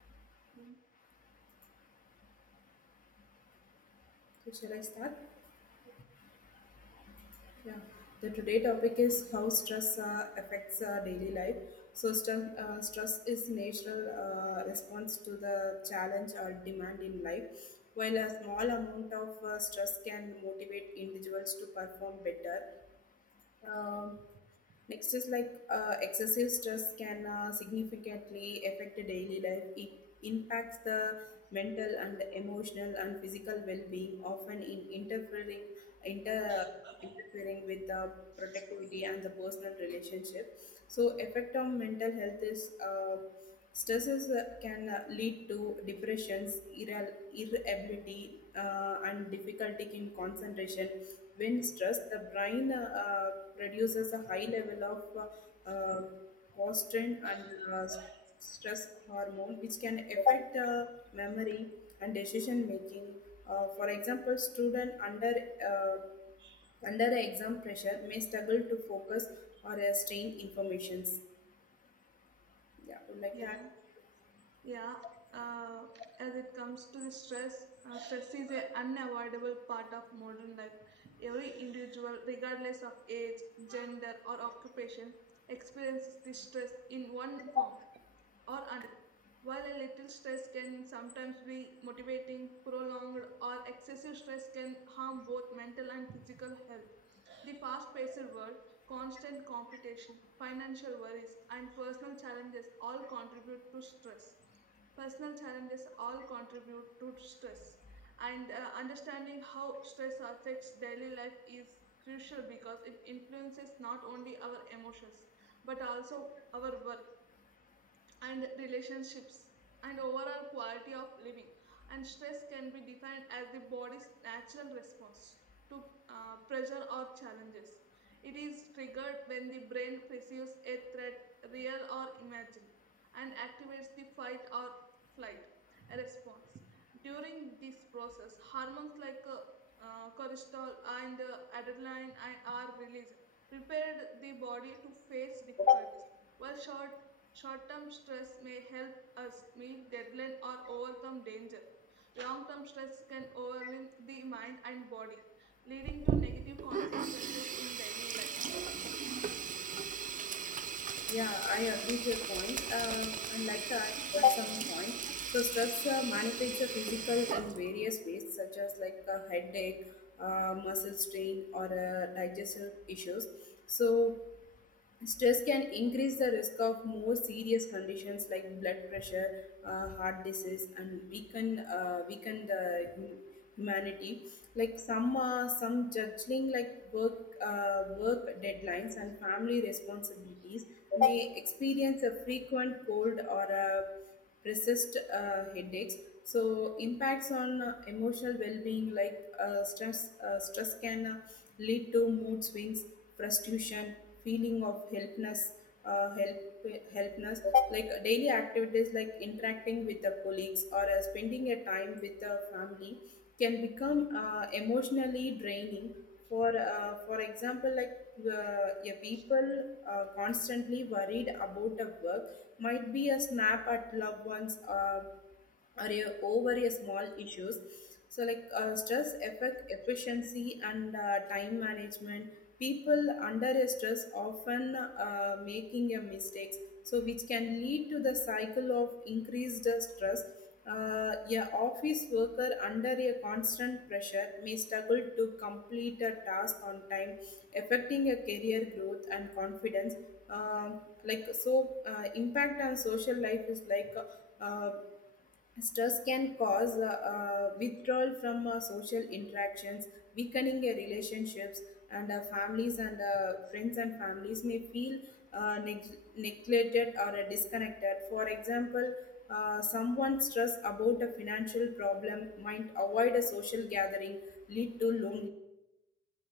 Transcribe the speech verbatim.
So shall I start? Yeah. The today topic is how stress uh, affects our daily life. So stress, uh, stress is natural uh, response to the challenge or demand in life. While a small amount of uh, stress can motivate individuals to perform better, um, next is like uh, excessive stress can uh, significantly affect the daily life. It impacts the mental and emotional and physical well-being, often in interfering inter interfering with the productivity and the personal relationship. So, effect on mental health is. Uh, Stresses uh, can uh, lead to depressions, irre- irritability, uh, and difficulty in concentration. When stressed, the brain uh, uh, produces a high level of uh, uh, cortisol and uh, stress hormone, which can affect uh, memory and decision making. Uh, for example, student under uh, under the exam pressure may struggle to focus or uh, strain informations. Yeah, would like to. Yeah, yeah. Uh, as it comes to the stress, uh, stress is an unavoidable part of modern life. Every individual, regardless of age, gender, or occupation, experiences this stress in one form or another. While a little stress can sometimes be motivating, prolonged or excessive stress can harm both mental and physical health. The fast-paced world, constant competition, financial worries, and personal challenges all contribute to stress. Personal challenges all contribute to stress. And uh, understanding how stress affects daily life is crucial because it influences not only our emotions but also our work and relationships and overall quality of living. And stress can be defined as the body's natural response to uh, pressure or challenges. It is triggered when the brain perceives a threat, real or imagined, and activates the fight or flight response. During this process, hormones like uh, uh, cortisol and uh, adrenaline and are released, prepared the body to face difficulties. While short short-term stress may help us meet deadline or overcome danger, long-term stress can overwhelm the mind and body, leading to negative consequences in daily life. Yeah, I agree with your point. Uh, I'd like to add add some point. So stress uh, manifests the physical in various ways, such as like a headache, uh, muscle strain, or uh, digestive issues. So stress can increase the risk of more serious conditions like blood pressure, uh, heart disease, and weaken uh, weaken the hu- humanity. Like some uh, some juggling like work uh, work deadlines and family responsibilities may experience a frequent cold or a persist uh, headaches. So impacts on uh, emotional well-being like uh, stress uh, stress can uh, lead to mood swings, frustration, feeling of helplessness, uh, help helplessness. Like uh, daily activities like interacting with the colleagues or uh, spending a time with the family can become uh, emotionally draining. For uh, for example, like uh, a people uh, constantly worried about a work might be a snap at loved ones uh, or a, over a small issues. So like uh, stress affect efficiency and uh, time management. People under a stress often uh, making a mistakes, so which can lead to the cycle of increased stress. Uh, a office worker under a constant pressure may struggle to complete a task on time, affecting a career growth and confidence. Um like so, uh, impact on social life is like uh, uh, stress can cause uh, uh, withdrawal from uh, social interactions, weakening uh, relationships, and uh, families and uh, friends and families may feel uh, neg- neglected or uh, disconnected. For example, uh, someone stressed about a financial problem might avoid a social gathering, lead to loneliness.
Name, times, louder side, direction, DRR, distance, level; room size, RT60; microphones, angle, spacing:
voice 1, 4.6-5.1 7.6-11.6 12.0-17.4 18.0-22.6 23.6-24.1 24.9-29.9 30.2-31.1 31.5-35.7 36.0-36.6 37.3-38.1 38.4-40.4 41.0-43.2 43.9-48.3 48.5-50.9 51.4-55.3 55.7-56.1 56.6-58.0 58.4-60.9 61.1-61.6 62.0-63.2 63.5-66.0 66.8-69.2 69.6-71.1 72.9-73.6 87.6-87.7 145.6-145.8 153.6-153.7 161.1-164.9 165.3-169.8 170.2-173.2 173.7-174.1 175.0-179.3 179.6-183.2 183.6-184.1 184.6-186.7 186.9-187.1 187.4-190.6 190.9-193.9 194.4-195.9 196.3-199.1 199.4-201.2 201.6-202.8 203.2-203.9 204.3-205.4 205.8-206.3 206.6-212.9 213.4-215.9 216.3-217.9 218.2-222.2 222.6-225.1 225.8-227.5 228.2-232.3 232.6-236.5 236.9-240.2 240.7-247.1 247.5-249.9 250.3-250.7 251.0-254.0 254.4-254.8 255.6-259.8 260.1-261.5 261.9-265.0 265.3-265.8 266.1-268.9 269.3-274.2 274.5-275.3, left 4 dB, 45° left, 6 dB, 2.0 m, -34 dB
voice 2, 36.5-37.2 38.4-38.6 57.2-57.5 57.9-58.2 66.4-66.7 73.3-73.7 74.6-75.0 75.3-85.1 85.5-87.7 88.5-88.9 89.4-96.9 97.3-98.6 98.9-104.3 105.0-107.7 108.0-111.7 112.0-115.1 115.4-116.3 116.5-117.0 118.2-119.4 119.8-125.3 125.7-127.7 128.1-131.1 131.4-132.5 133.1-134.7 135.2-135.4 135.7-136.4 136.7-139.4 139.8-143.2 143.5-145.8 146.4-146.9 147.3-151.6 152.0-158.3 158.8-159.0 159.4-159.7 219.1-219.2, right 5 dB, 65° right, 5 dB, 2.0 m, -44 dB
Sink (filling or washing), 155.8-167.9, right 7 dB, 40° right, 0.7 m, -38 dB
21.5 x 10.5 x 3.6 m, 0.89 s
cardioid pair, 90°, 20 cm